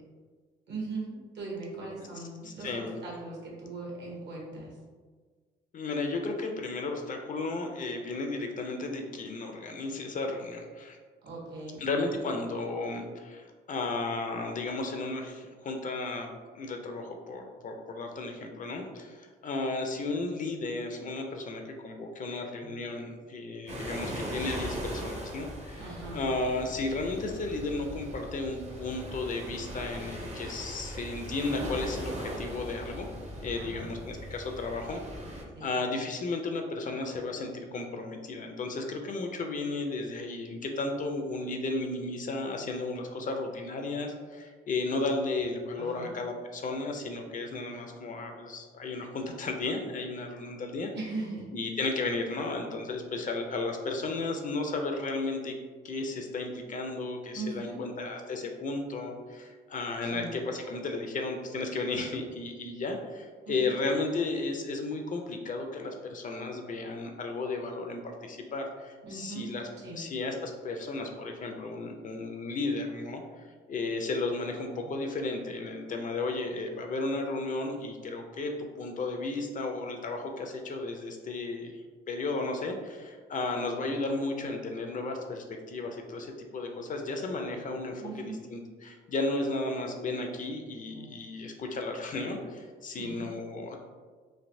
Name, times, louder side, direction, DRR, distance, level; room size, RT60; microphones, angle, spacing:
voice 1, 0.7-4.8 11.2-11.9 22.6-22.8 25.8-26.2 33.5-33.9 35.5-35.7 42.6-42.7 45.8-46.1 50.9-51.5 57.3-57.9 60.0-60.3 63.4-63.8 69.0-69.5 69.8-70.0 74.8-75.0 88.0-88.4 90.9-91.1 93.0-93.2, right 3 dB, 60° right, -2 dB, 1.0 m, -40 dB
voice 2, 2.4-3.0 5.7-11.0 11.8-25.9 26.1-33.1 33.4-35.0 35.3-50.9 51.5-55.5 55.8-69.7 69.9-93.8, left 3 dB, 40° left, 3 dB, 0.4 m, -34 dB
sound 1, 23.7-35.4, equal, 35° right, 0.7 m, -39 dB
3.2 x 2.6 x 2.6 m, 1.5 s
cardioid pair, 90°, 20 cm